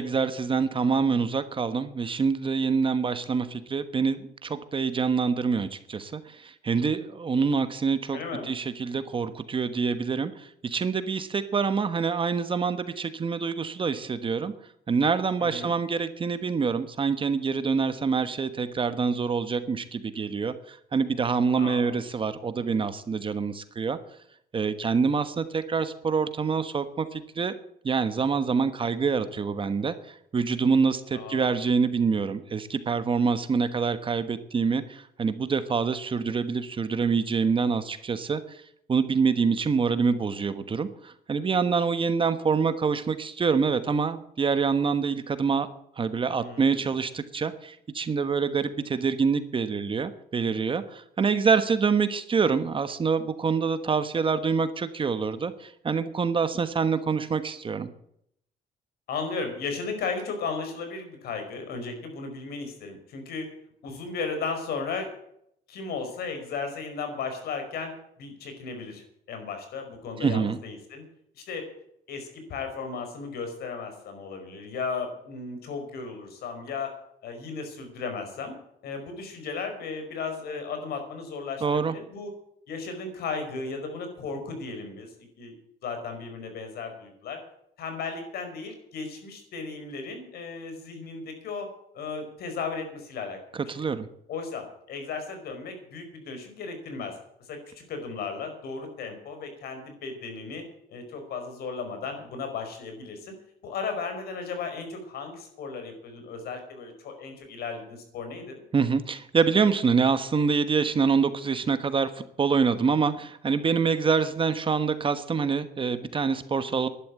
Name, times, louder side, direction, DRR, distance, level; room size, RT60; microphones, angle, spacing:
voice 1, 0.0-14.5 14.9-24.0 24.5-27.5 27.8-29.9 30.3-38.6 38.9-45.7 46.0-57.9 70.2-70.6 81.6-81.9 93.7-94.1 108.7-116.9, right 5 dB, 30° right, 11 dB, 1.2 m, -26 dB
voice 2, 8.1-8.6 15.4-15.7 21.5-22.0 31.1-31.6 46.3-47.0 59.1-63.5 63.8-65.1 65.7-67.9 68.2-71.0 71.3-71.6 72.1-77.0 77.2-78.5 78.8-82.3 82.7-85.1 85.4-85.5 85.8-87.4 87.8-91.7 91.9-93.4 94.3-97.2 97.5-100.6 100.9-103.3 103.6-108.6, left 4 dB, 70° left, 6 dB, 5.2 m, -35 dB
11.5 x 11.5 x 8.7 m, 0.73 s
cardioid pair, 110°, 17 cm